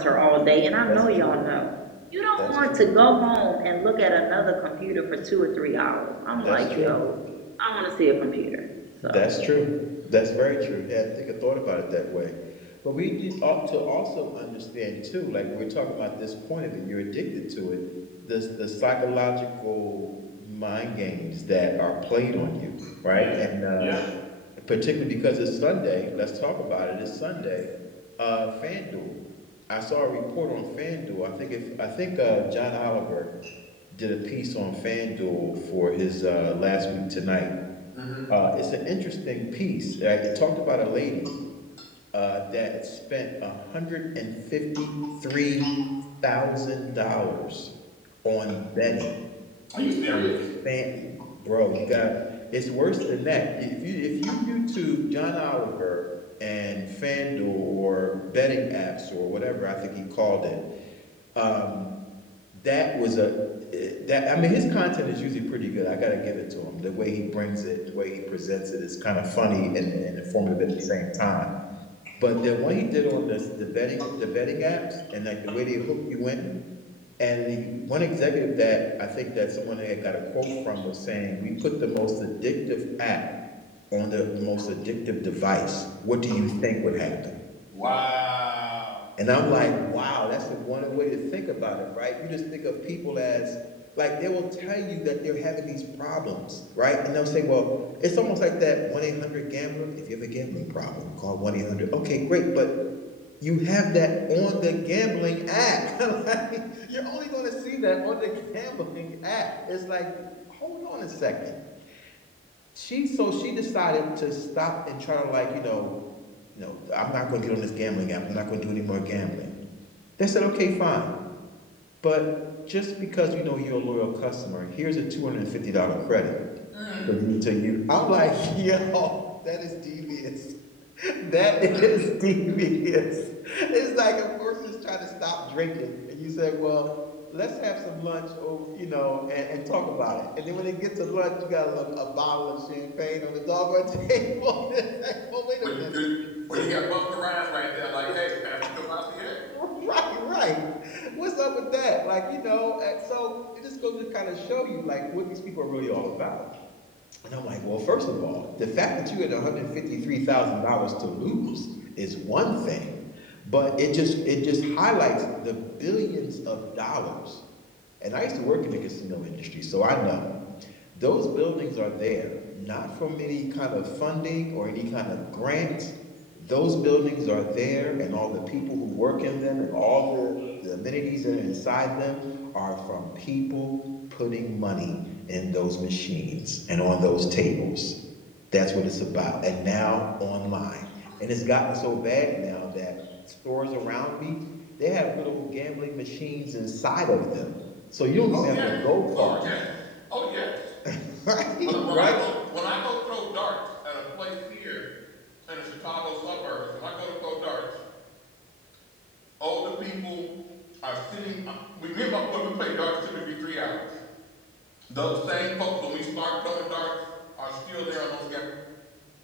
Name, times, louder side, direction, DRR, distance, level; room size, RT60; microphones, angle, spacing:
voice 1, 0.0-1.7 2.1-7.1 7.6-8.7 9.0-9.2, right 3 dB, 85° right, 8 dB, 0.5 m, -22 dB
voice 2, 0.9-1.4 2.4-2.8 6.3-6.9 9.0-9.7 10.1-12.3 12.8-17.8 18.2-20.1 20.4-22.7 23.0-23.9 24.7-27.7 28.2-29.1 29.7-33.3 33.9-37.5 38.3-41.3 42.1-44.9 45.2-45.7 46.2-47.7 48.2-49.1 50.1-50.2 50.6-51.0 51.4-52.1 52.5-56.0 56.4-60.6 61.4-61.9 62.5-63.3 63.7-71.5 72.2-76.5 77.2-83.2 83.9-87.3 89.2-93.5 94.0-97.7 98.0-102.7 103.4-110.2 110.5-111.5 112.0-112.1 112.8-115.9 116.6-119.5 120.2-121.1 122.0-122.2 122.7-126.3 127.1-129.1 129.4-130.3 131.0-133.0 133.4-136.9 137.3-145.9 146.5-146.6 148.1-148.2 149.5-156.4 157.2-161.7 162.0-167.4 168.0-170.2 170.9-175.9 176.4-180.4 180.6-182.2 182.5-183.7 184.1-185.0 185.3-187.9 188.5-190.8 191.2-192.9 193.4-194.4 194.8-197.6 197.9-199.6 200.8-202.2, left 2 dB, 55° left, 6 dB, 0.7 m, -26 dB
voice 3, 22.8-23.4 23.8-24.1 27.3-27.5 37.9-38.3 41.8-41.9 45.3-45.7 49.7-50.5 72.1-72.2 80.4-80.5 87.7-89.1 126.7-127.1 131.7-131.8 145.6-146.1 146.5-149.4 191.0-191.2 198.3-198.7 199.2-199.6 200.1-200.7 201.6-204.8 205.5-207.8 209.4-210.3 210.8-214.0 214.9-217.1 217.4-218.4, left 1 dB, 15° left, -3 dB, 1.7 m, -30 dB
10.5 x 5.0 x 2.2 m, 1.4 s
head